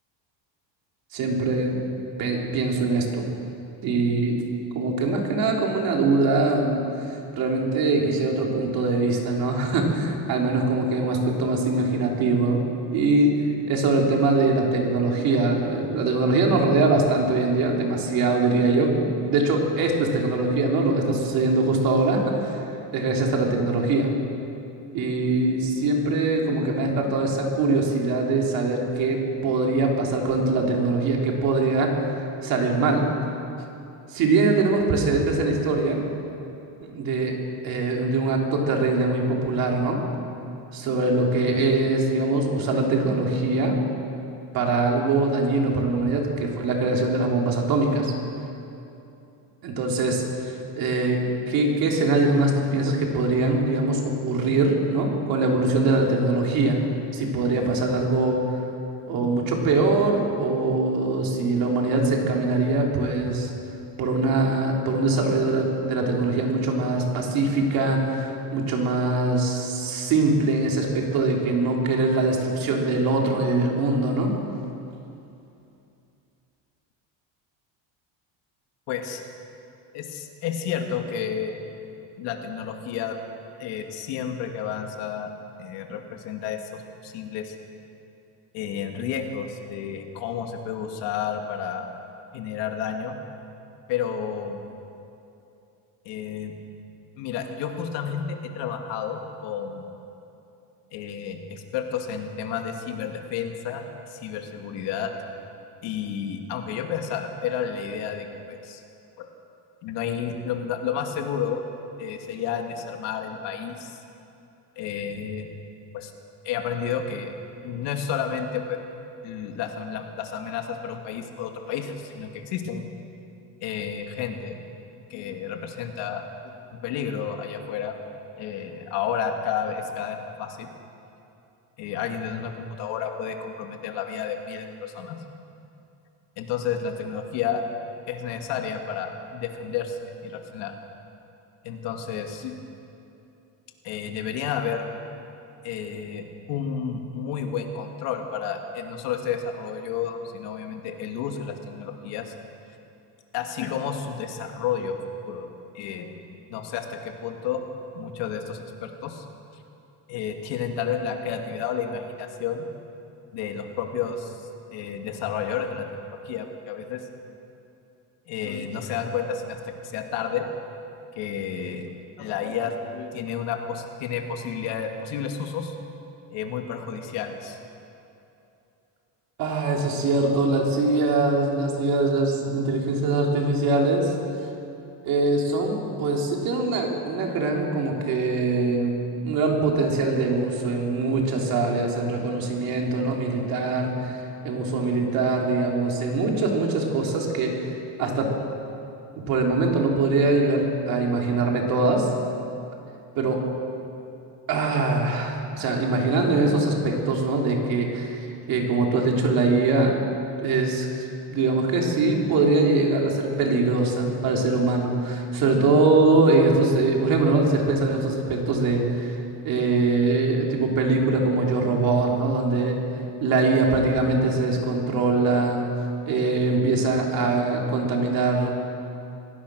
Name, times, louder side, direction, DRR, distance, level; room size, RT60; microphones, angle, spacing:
voice 1, 1.1-1.8 2.2-3.3 3.8-4.4 4.7-6.8 7.3-12.6 12.9-19.0 19.2-22.6 22.9-24.1 24.9-31.9 32.4-33.1 34.1-36.1 36.8-37.4 37.6-40.0 40.7-43.9 44.5-48.1 49.6-56.8 57.1-58.4 59.1-63.5 64.0-74.3 179.4-184.1 185.0-198.3 199.2-202.1 203.2-203.4 204.5-210.0 210.4-219.2 219.4-222.8 223.2-225.6 226.1-228.5, right 3 dB, 50° right, 0 dB, 3.6 m, -22 dB
voice 2, 78.9-79.3 79.9-81.6 82.2-83.2 83.6-85.3 85.6-87.5 88.5-91.9 92.3-93.2 93.9-94.6 96.0-96.5 97.2-99.8 100.9-105.1 105.8-108.8 109.8-111.6 112.0-114.0 114.8-115.5 115.9-116.1 116.4-117.4 117.6-118.8 119.2-122.9 123.6-124.6 125.1-126.2 126.7-128.0 128.4-130.7 131.8-135.2 136.4-137.6 138.1-140.7 141.6-142.5 143.8-144.9 145.6-152.3 153.3-155.0 155.3-155.5 155.7-156.2 156.5-157.6 158.0-159.3 160.1-162.6 163.3-164.3 164.7-167.0 168.3-170.5 171.2-171.8 172.2-175.8 176.3-177.6, left 7 dB, 70° left, 4 dB, 2.4 m, -31 dB
26.0 x 17.5 x 6.4 m, 2.8 s
cardioid pair, 175°, 44 cm